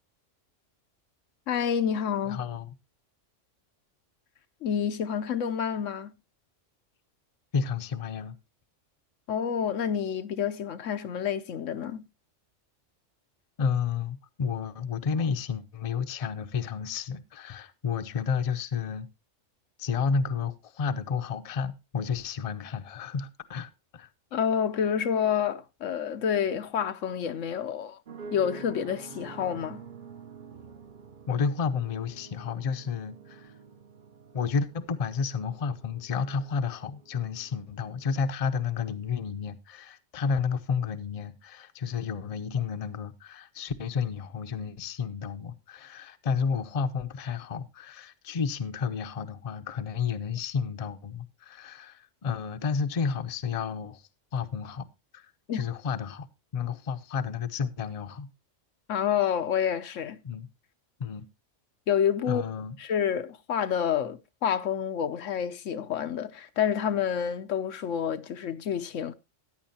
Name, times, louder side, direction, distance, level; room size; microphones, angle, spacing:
voice 1, 1.5-2.4 4.6-6.1 9.3-12.0 24.3-28.0 28.3-29.8 55.5-55.6 58.9-60.2 61.9-62.4 62.8-69.1, left 8 dB, 85° left, 1.1 m, -28 dB
voice 2, 2.3-2.7 7.5-8.4 13.6-19.1 19.8-24.1 31.3-33.5 34.3-54.0 54.3-54.9 55.1-55.3 55.5-56.3 56.5-58.3 60.2-60.5 61.0-61.3 62.3-62.8, left 6 dB, 35° left, 0.6 m, -31 dB
sound 1, 28.1-38.1, right 5 dB, 45° right, 0.9 m, -47 dB
14.5 x 9.7 x 2.8 m
omnidirectional pair, 1.3 m